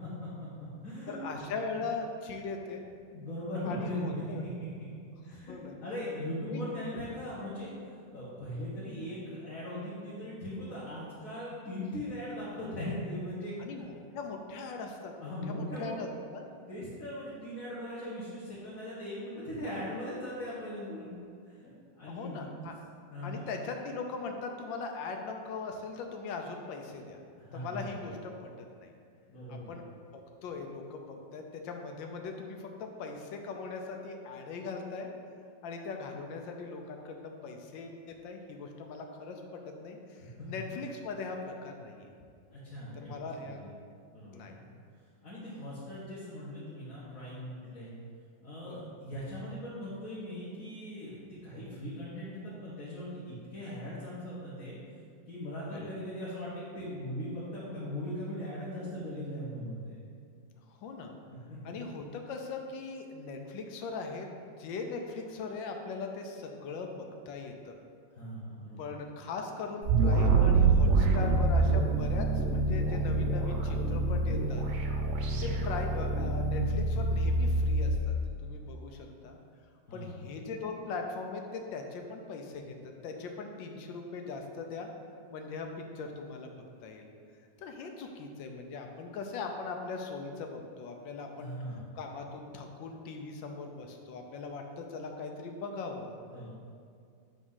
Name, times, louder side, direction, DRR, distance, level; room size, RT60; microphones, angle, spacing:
voice 1, 0.0-1.6 3.1-4.2 5.2-5.5 5.8-7.7 8.1-13.9 15.2-16.1 16.7-21.2 21.5-21.7 22.0-22.5 23.1-23.4 27.4-27.8 29.3-29.7 40.2-40.6 42.5-43.1 43.4-43.7 44.1-44.7 45.2-47.9 48.4-54.8 55.3-60.0 61.3-61.6 68.2-68.8 75.2-75.6 79.9-80.2 91.4-91.8 96.3-96.5, equal, 50° left, -10 dB, 1.7 m, -39 dB
voice 2, 1.1-2.9 3.6-4.4 5.3-5.7 6.5-7.1 13.6-16.4 22.1-22.7 23.2-27.2 27.5-28.9 29.5-29.8 30.4-35.1 35.6-42.1 42.9-43.6 44.3-44.5 48.7-48.8 55.7-55.9 60.7-61.1 61.6-67.7 68.8-74.6 75.4-78.2 78.4-79.4 79.9-82.7 83.0-84.9 85.3-85.7 85.9-86.5 86.8-87.1 87.6-91.6 92.0-96.2, left 4 dB, 85° left, 3 dB, 1.4 m, -40 dB
sound 1, 69.8-78.0, right 3 dB, 65° right, 0.9 m, -26 dB
7.3 x 3.6 x 5.6 m, 2.3 s
omnidirectional pair, 2.0 m